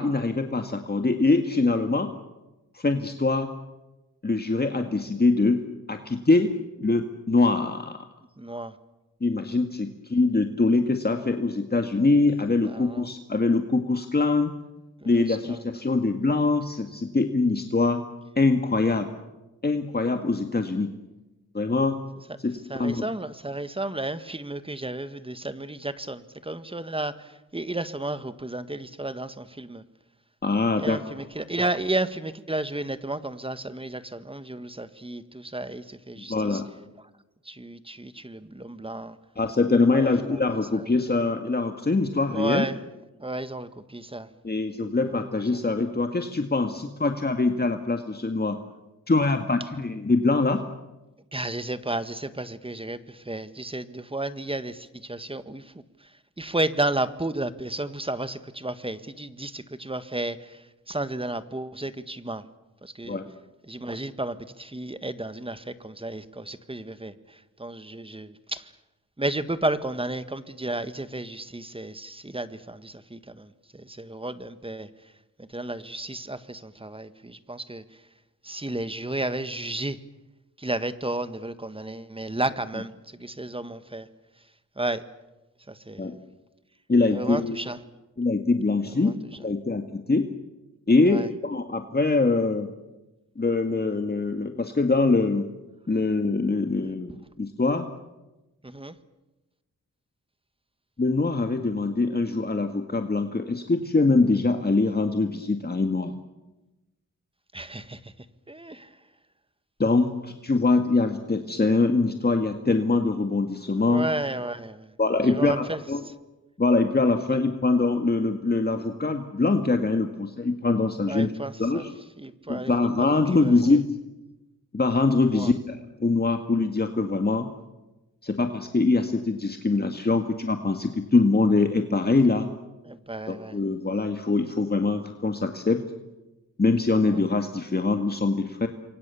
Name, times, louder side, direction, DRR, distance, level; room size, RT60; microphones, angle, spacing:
voice 1, 0.0-2.1 2.7-3.5 4.2-5.6 5.9-6.5 6.8-8.0 9.2-14.5 15.0-18.0 18.4-19.1 19.6-20.9 21.5-22.0 22.4-23.0 30.4-31.0 36.2-36.7 39.4-42.6 44.4-48.6 49.1-50.6 63.1-63.3 86.0-86.2 86.9-87.6 88.2-89.1 89.4-89.8 90.1-90.3 90.9-92.7 93.4-95.5 95.9-97.1 97.4-97.9 101.0-106.2 109.8-114.1 115.0-116.0 116.6-121.3 121.6-121.9 122.5-123.9 124.7-127.5 128.2-132.5 133.3-135.8 136.6-138.7, left 3 dB, 30° left, 5 dB, 1.9 m, -23 dB
voice 2, 8.4-8.7 12.6-13.1 15.0-15.6 22.7-29.8 30.8-36.6 37.4-39.2 39.9-40.4 40.7-40.9 42.3-42.8 43.2-44.3 45.5-45.6 51.3-56.1 56.4-62.4 62.8-63.2 63.7-68.7 69.2-74.9 75.4-77.8 78.4-80.0 80.6-84.1 84.7-85.0 85.7-86.1 87.1-87.8 89.0-89.1 91.1-91.3 98.6-98.9 107.5-108.1 108.5-108.9 113.8-114.9 115.2-116.1 117.3-117.4 121.1-121.9 122.2-123.8 125.3-125.5 132.8-133.6 137.1-137.2, right 2 dB, 15° right, 12 dB, 1.7 m, -33 dB
28.0 x 24.0 x 7.1 m, 1.0 s
cardioid pair, 60°, 33 cm